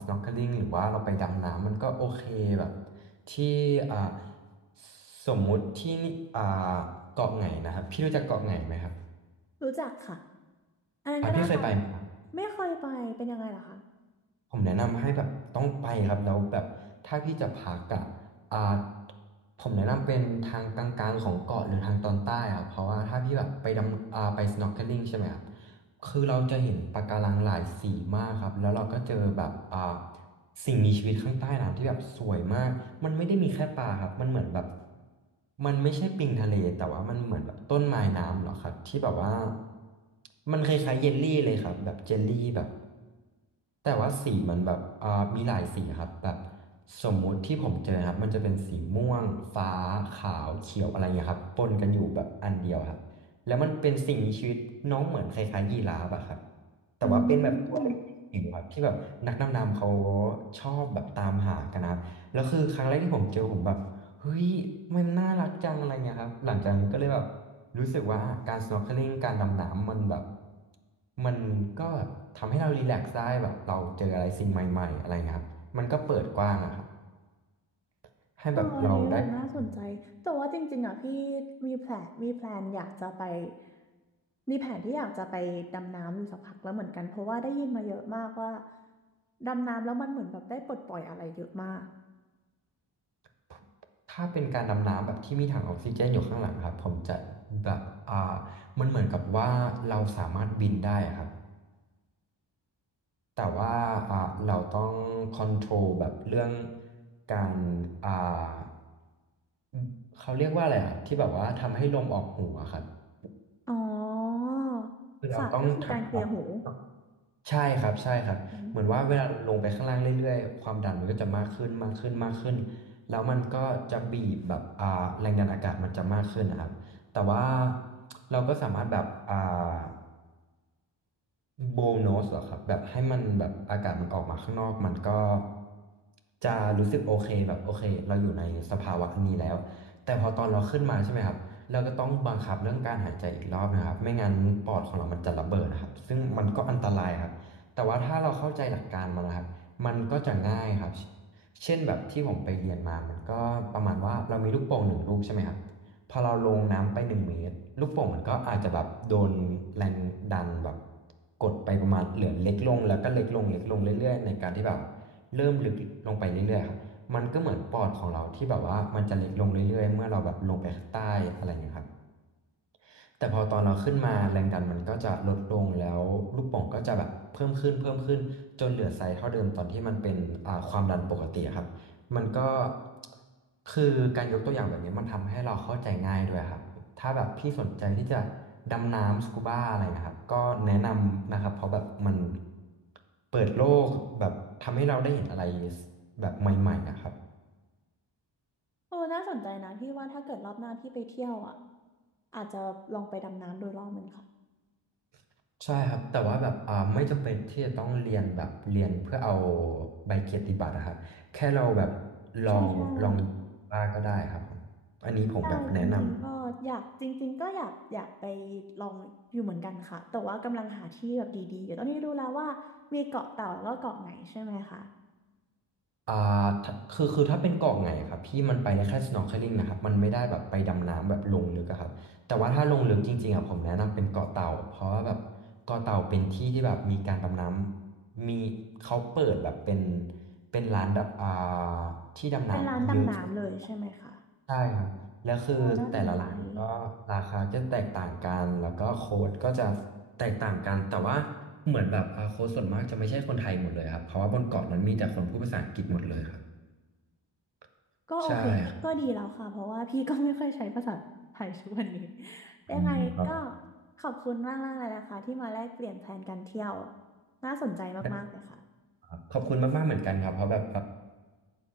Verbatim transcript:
snorkeling หรือว่าเราไปดำน้ำมันก็โอเคแบบที่อ่าสมมุติที่นี่อ่าเกาะไหนนะครับพี่รู้จักเกาะไหนไหมครับรู้จักค่ะอันนั้นอ่าพี่เคยก็น่าไปไปไหมครับ ไม่เคยไปเป็นยังไงล่ะคะผมแนะนำให้แบบต้องไปครับแล้วแบบถ้าพี่จะพักอ่ะอ่าผมแนะนำเป็นทางกลางๆของเกาะหรือทางตอนใต้ครับเพราะว่าถ้าพี่แบบไปดำอ่าไป snorkeling ใช่ไหมครับคือเราจะเห็นปะการังหลายสีมากครับแล้วเราก็เจอแบบอ่าสิ่งมีชีวิตข้างใต้น้ำที่แบบสวยมากมันไม่ได้มีแค่ปลาครับมันเหมือนแบบมันไม่ใช่ปิงทะเลแต่ว่ามันเหมือนแบบต้นไม้น้ำเหรอครับที่แบบว่ามันคล้ายๆเยลลี่เลยครับแบบเจลลี่แบบ แต่ว่าสีมันแบบอ่ามีหลายสีครับแบบสมมุติที่ผมเจอนะครับมันจะเป็นสีม่วงฟ้าขาวเขียวอะไรเงี้ยครับปนกันอยู่แบบอันเดียวครับแล้วมันเป็นสิ่งมีชีวิตน้องเหมือนคล้ายๆยีราฟอะครับแต่อืว่าเป็นแบบตัวเล็กมจิ๋วครับที่แบบนักดำน้ำเขาชอบแบบตามหากันนะครับแล้วคือครั้งแรกที่ผมเจอผมแบบเฮ้ยมันน่ารักจังอะไรเงี้ยครับหลังจากนั้นก็เลยแบบรู้สึกว่าการ snorkeling การดำน้ำมันแบบ มันก็แบบทำให้เรารีแลกซ์ได้แบบเราเจออะไรสิ่งใหม่ๆอะไรเงี้ยครับมันก็เปิดกว้างอะครับให้เออแบบเราได้อันนี้มันน่าสนใจแต่ว่าจริงๆอ่ะพี่มีแผนมีแพลนอยากจะไปมีแผนที่อยากจะไปดำน้ำอยู่สักพักแล้วเหมือนกันเพราะว่าได้ยินมาเยอะมากว่าดำน้ำแล้วมันเหมือนแบบได้ปลดปล่อยอะไรเยอะมากถ้าเป็นการดำน้ำแบบที่มีถังออกซิเจนอยู่ข้างหลังครับผมจะแบบอ่ามันเหมือนกับว่าเราสามารถบินได้อะครับ แต่ว่าอ่าเราต้องคอนโทรลแบบเรื่องการอ่าเขาเรียกว่าอะไรอะที่แบบว่าทำให้ลมออกหูอะครับอ๋อคือเราต้องค่ะก็คือการเคทำครับ ลียร์หูใช่ครับใช่ครับอืเหมือนว่าเวลามลงไปข้างล่างเรื่อยๆความดันมันก็จะมากขึ้นมากขึ้นมากขึ้นแล้วมันก็จะบีบแบบอ่าแรงดันอากาศมันจะมากขึ้นนะครับแต่ว่าเราก็สามารถแบบอ่าโบโนสหรอครับแบบให้มันแบบอากาศมันออกมาข้างนอกมันก็จะรู้สึกโอเคแบบโอเคเราอยู่ในสภาวะนี้แล้วแต่พอตอนเราขึ้นมาใช่ไหมครับเราก็ต้องบังคับเรื่องการหายใจอีกรอบนะครับไม่งั้นปอดของเรามันจะระเบิดนะครับซึ่งมันก็อันตรายครับ แต่ว่าถ้าเราเข้าใจหลักการมันนะครับมันก็จะง่ายครับเช่นแบบที่ผมไปเรียนมามันก็ประมาณว่าเรามีลูกโป่งหนึ่งลูกใช่ไหมครับพอเราลงน้ำไปหนึ่งเมตรลูกโป่งมันก็อาจจะแบบโดนแรงดันแบบกดไปประมาณเหลือเล็กลงแล้วก็เล็กลงเล็กลงเรื่อยๆในการที่แบบเริ่มลึกลงไปเรื่อยๆครับมันก็เหมือนปอดของเราที่แบบว่ามันจะเล็กลงเรื่อยๆเมื่อเราแบบลงไปข้างใต้อะไรอย่างเงี้ยครับ แต่พอตอนเราขึ้นมาแรงดันมันก็จะลดลงแล้วลูกโป่งก็จะแบบเพิ่มขึ้นเพิ่มขึ้นจนเหลือไซส์เท่าเดิมตอนที่มันเป็นอ่าความดันปกติอะครับมันก็คือการยกตัวอย่างแบบนี้มันทำให้เราเข้าใจง่ายด้วยครับถ้าแบบพี่สนใจที่จะดำน้ำสกูบ้าอะไรนะครับก็แนะนำนะครับเพราะแบบมันเปิดโลกแบบทำให้เราได้เห็นอะไรแบบใหม่ๆนะครับ โอ้น่าสนใจนะพี่ว่าถ้าเกิดรอบหน้าพี่ไปเที่ยวอ่ะอาจจะลองไปดำน้ำโดยรอบมันค่ะใช่ครับแต่ว่าแบบอ่าไม่จำเป็นที่จะต้องเรียนแบบเรียนเพื่อเอาใบเกียรติบัตรอะครับแค่เราแบบลองใช่ใช่ ลองบ้างก็ได้ครับผมอันนี้ผมใช่แบบแนะนจริงๆก็อยากจริงๆก็อยากอยากไปลองอยู่เหมือนกันค่ะแต่ว่ากำลังหาที่แบบดีๆอยู่ตอนนี้รู้แล้วว่ามีเกาะเต่าแล้วก็เกาะไหนใช่ไหมคะำอ่าถ้าคือคือถ้าเป็นเกาะไงครับพี่มันไปได้แค่ snorkeling นะครับมันไม่ได้แบบไปดำน้ำแบบลงลึกอะครับแต่ว่าถ้าลงลึกจริงๆอะผมแนะนำเป็นเกาะเต่าเพราะว่าแบบเกาะเต่าเป็นที่ที่แบบมีการดำน้ำมีเขาเปิดแบบเป็นเป็นร้านดับอ่าที่ดำเป็นร้านน้ำเยอะ ดำน้ำเลยใช่ไหมคะใช่ครับแล้วคือโอ้น่าสนใจแต่ละร้านก็ราคาจะแตกต่างกันแล้วก็โค้ดก็จะแตกต่างกันแต่ว่าเหมือนแบบอ่าโค้ดส่วนมากจะไม่ใช่คนไทยหมดเลยครับเพราะว่าบนเกาะนั้นมีแต่คนพูดภาษาอังกฤษหมดเลยครับก็โอใช่เคก็ครับดีแล้วค่ะเพราะว่าพี่ก็ไม่ค่อยใช้ภาษาไทยทุกวันนี้อืยังไงมครับก็ขอบคุณมากๆเลยนะคะที่มาแลกเปลี่ยนแผนการเที่ยวน่าสนใจมากๆเลยค่ะขอบคุณมากๆเหมือนกันครับเพราะแบบ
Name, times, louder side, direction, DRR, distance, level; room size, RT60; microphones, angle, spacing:
voice 1, 0.0-2.7 3.3-4.2 4.8-6.9 7.2-8.9 11.2-11.8 14.5-15.3 15.5-16.7 17.0-18.1 18.5-18.8 19.6-25.7 26.0-30.0 30.6-32.8 33.0-34.7 35.6-39.6 40.5-42.7 43.8-46.4 46.9-53.0 53.5-56.4 57.0-57.9 58.3-63.8 64.2-67.3 67.7-70.2 71.2-72.1 72.3-75.4 75.7-76.8 78.4-79.2 93.5-93.6 94.1-101.3 103.4-106.7 107.3-108.7 109.7-109.9 110.2-112.8 115.2-116.2 117.4-122.7 123.1-126.7 127.1-127.8 128.3-129.9 131.6-135.5 136.4-141.4 141.7-147.3 147.8-149.4 149.8-151.1 151.6-155.6 156.1-160.8 161.4-164.9 165.3-166.8 167.1-171.8 172.9-182.7 183.7-186.6 187.0-188.3 188.7-192.4 193.3-195.8 196.2-197.1 205.6-211.9 212.3-213.3 213.7-214.6 215.0-216.1 226.1-235.2 235.7-237.7 238.1-238.5 238.8-240.1 240.5-243.1 244.5-244.9 245.2-249.8 250.2-251.3 251.7-256.4 258.2-258.7 262.7-263.3 268.0-268.1 269.1-270.8, right 4 dB, 60° right, 8 dB, 0.8 m, -29 dB
voice 2, 9.6-10.2 11.0-11.7 12.3-13.8 57.0-58.0 78.6-83.5 84.5-88.6 89.4-91.9 113.7-114.9 115.3-116.6 118.5-118.8 198.9-201.5 202.3-204.2 212.5-213.3 215.4-224.9 242.5-244.2 245.6-246.7 258.1-261.0 261.3-263.5 264.0-266.9 267.4-268.4, right 1 dB, 5° left, 5 dB, 0.5 m, -34 dB
7.1 x 4.7 x 7.1 m, 1.2 s
wide cardioid pair, 65°, 47 cm